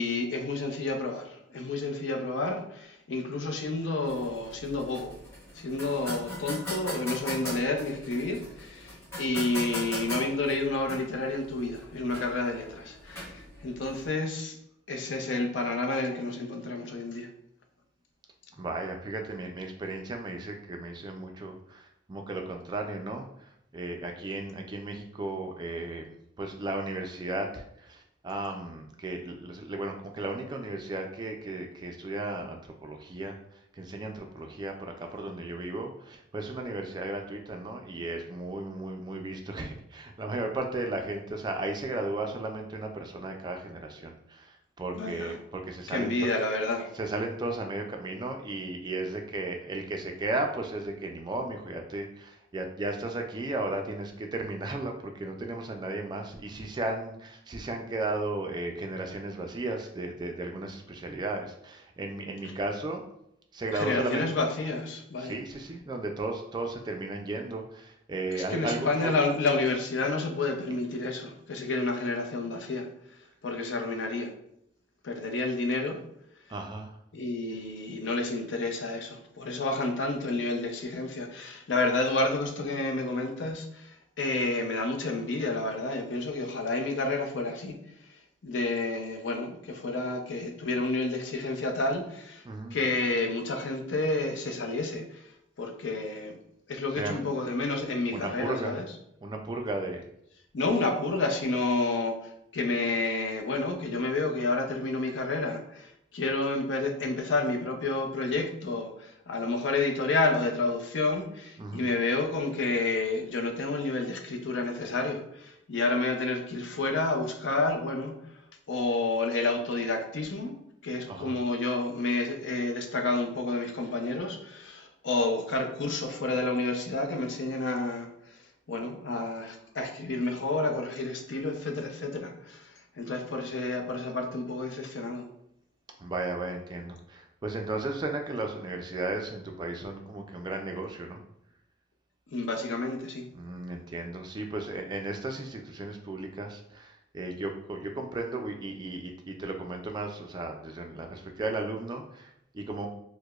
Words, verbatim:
y es muy sencilla a probar, es muy sencilla a probar, incluso siendo, siendo bobo, siendo tonto, no sabiendo leer ni escribir y no habiendo leído una obra literaria en tu vida, en una carrera de letras. Entonces, ese es el panorama en el que nos encontramos hoy en día. Vaya, fíjate, mi, mi experiencia me dice que me dice mucho como que lo contrario, ¿no? Eh, aquí, en, aquí en México, eh, pues la universidad, um, que, bueno, como que la única universidad que, que, que estudia antropología, que enseña antropología por acá, por donde yo vivo, pues es una universidad gratuita, ¿no? Y es muy, muy, muy visto que la mayor parte de la gente, o sea, ahí se gradúa solamente una persona de cada generación. Porque, porque se Qué salen, to- envidia, la verdad. se salen todos a medio camino y, y es de que el que se queda, pues es de que ni modo, mijo, ya te, ya, ya estás aquí, ahora tienes que terminarla porque no tenemos a nadie más. Y sí se han, sí se han quedado eh, generaciones vacías de, de, de algunas especialidades. En mi, en mi caso, se graduó Generaciones solamente, vacías, sí, vaya. sí, sí, donde todos, todos se terminan yendo. Eh, Es que al- en algo, España la, la universidad no se puede permitir eso, que se quede una generación vacía, porque se arruinaría, perdería el dinero ajá, y no les interesa eso. Por eso bajan tanto el nivel de exigencia. La verdad, Eduardo, esto que me comentas eh, me da mucha envidia, la verdad. Yo pienso que ojalá y mi carrera fuera así, de, bueno, que fuera, que tuviera un nivel de exigencia tal ujú, que mucha gente se saliese, porque es lo que he hecho un sean poco de menos en mi una carrera, purga, ¿sabes? una purga de, No una purga, sino que me, bueno, que yo me veo que ahora termino mi carrera, quiero empe- empezar mi propio proyecto, a lo mejor editorial o de traducción, y ujú, me veo con que yo no tengo el nivel de escritura necesario. Y ahora me voy a tener que ir fuera a buscar, bueno, o el autodidactismo, que es ajá. como yo me he destacado un poco de mis compañeros, o buscar cursos fuera de la universidad que me enseñen a, bueno, a, a escribir mejor, a corregir estilo, etcétera, etcétera. Entonces por ese, por esa parte un poco decepcionado. Vaya, vaya, entiendo. Pues entonces suena que las universidades en tu país son como que un gran negocio, ¿no? Básicamente sí. Mm, entiendo. Sí, pues e- en estas instituciones públicas eh, yo, co- yo comprendo y, y- y- y te lo comento más, o sea, desde la perspectiva del alumno y como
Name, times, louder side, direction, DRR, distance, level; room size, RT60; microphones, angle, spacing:
voice 1, 0.0-5.2 5.5-14.6 14.9-17.3 44.9-45.3 45.9-46.9 63.7-65.3 68.3-72.9 73.4-74.3 75.0-76.0 77.1-87.8 88.4-92.4 92.7-95.2 95.6-96.4 96.7-98.8 100.5-118.1 118.7-120.5 120.8-128.4 128.7-135.3 142.3-143.3, left 2 dB, 75° left, 4 dB, 0.6 m, -30 dB
sound 1, 4.0-14.1, left 1 dB, 15° left, 1.2 m, -40 dB
voice 2, 18.6-33.4 33.7-46.3 46.9-63.0 63.5-64.3 65.2-69.1 76.5-77.0 92.4-92.8 97.0-97.2 98.1-98.8 99.2-100.0 111.6-111.9 121.1-121.3 136.0-141.2 143.3-152.9, right 2 dB, 25° right, 3 dB, 0.3 m, -35 dB
4.6 x 2.1 x 2.3 m, 0.78 s
head